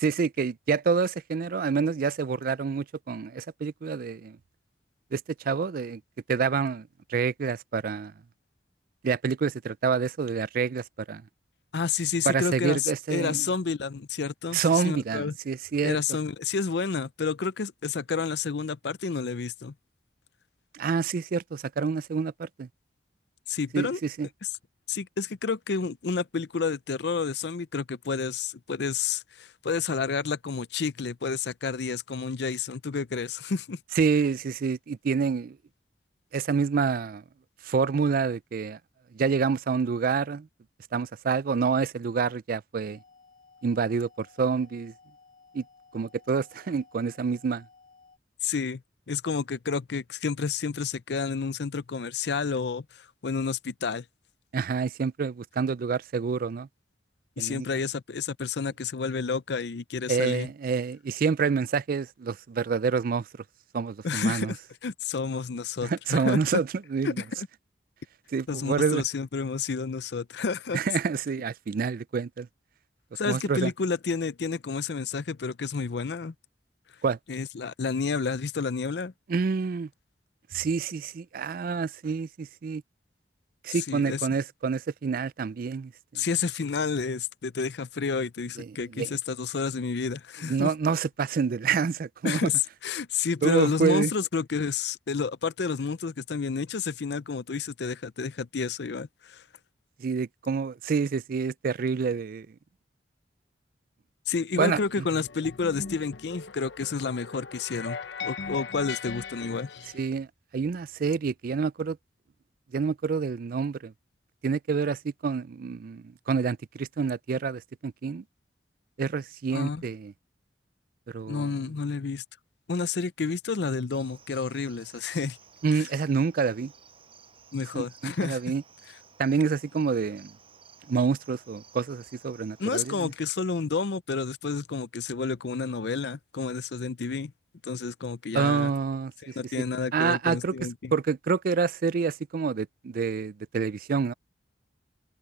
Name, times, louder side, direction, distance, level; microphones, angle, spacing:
voice 1, 0.0-4.4 5.1-6.0 6.3-8.1 9.0-11.2 12.3-13.5 14.5-16.0 20.7-22.7 23.7-24.3 33.9-35.6 36.3-37.2 37.6-38.8 39.1-40.5 40.9-43.0 43.6-44.9 45.5-45.6 45.9-47.6 54.5-56.7 57.4-57.7 60.1-63.3 63.7-64.5 65.8-67.2 68.3-69.0 70.7-72.5 73.3-73.7 77.0-77.2 79.3-79.9 80.5-82.8 83.6-86.2 88.6-89.1 90.4-92.5 93.4-94.1 100.0-102.5 104.6-105.1 109.9-110.3 110.5-112.0 112.7-113.9 114.4-118.2 119.0-120.1 121.1-121.5 125.6-126.7 127.7-128.6 129.2-130.3 130.9-133.1 138.3-139.3 139.9-140.5 140.9-144.1, right 5 dB, 50° right, 0.4 m, -27 dB
voice 2, 11.7-15.3 15.8-19.7 23.5-24.0 24.9-33.8 48.4-48.8 49.1-54.0 57.4-60.5 64.0-64.6 64.8-66.6 67.0-67.5 68.5-70.8 73.2-76.3 77.3-79.1 83.7-84.2 86.1-90.7 92.2-92.5 92.8-99.4 104.3-109.7 119.5-119.8 121.3-122.2 122.7-125.4 125.7-125.8 127.5-128.4 132.6-137.3 137.6-138.7 139.2-140.9, left 5 dB, 65° left, 0.6 m, -30 dB
sound 1, 42.8-48.2, left 4 dB, 45° left, 5.9 m, -57 dB
sound 2, 104.6-110.1, left 5 dB, 85° left, 0.9 m, -39 dB
Cricket, 123.9-133.3, right 6 dB, 30° right, 7.8 m, -55 dB
head